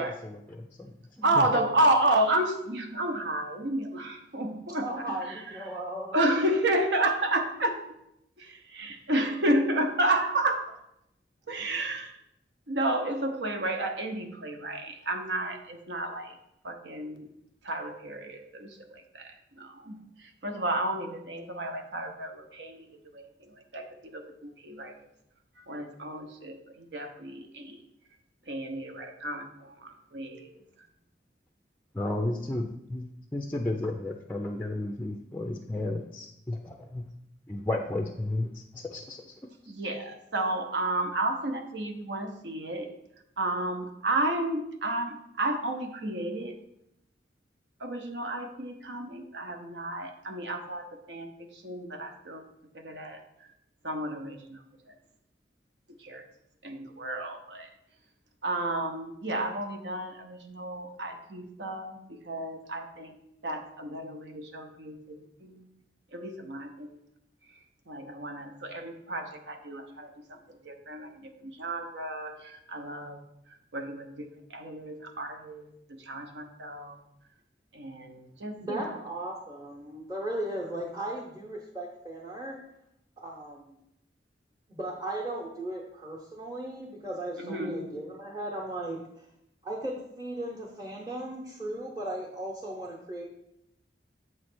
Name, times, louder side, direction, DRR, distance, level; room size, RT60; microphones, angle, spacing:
voice 1, 0.0-1.6 31.9-33.1 33.3-37.0 37.5-39.4, left 2 dB, 10° left, 3 dB, 0.4 m, -33 dB
voice 2, 1.2-5.4 6.1-7.8 8.4-10.8 11.5-12.1 12.7-16.4 16.6-17.3 17.6-22.9 23.1-25.1 25.6-27.8 28.5-30.5 39.7-42.9 43.4-46.6 47.8-52.4 52.8-53.2 53.8-54.6 56.0-56.2 56.6-57.7 58.4-63.2 63.4-65.7 66.1-67.0 67.9-70.4 70.6-73.2 73.5-77.0 77.7-78.9 87.4-87.9, right 1 dB, 75° right, 5 dB, 0.9 m, -31 dB
voice 3, 4.8-6.1 78.6-82.6 83.2-83.8 84.7-89.2 89.6-93.3, right 1 dB, 20° right, -3 dB, 0.9 m, -36 dB
7.7 x 3.2 x 6.0 m, 0.80 s
head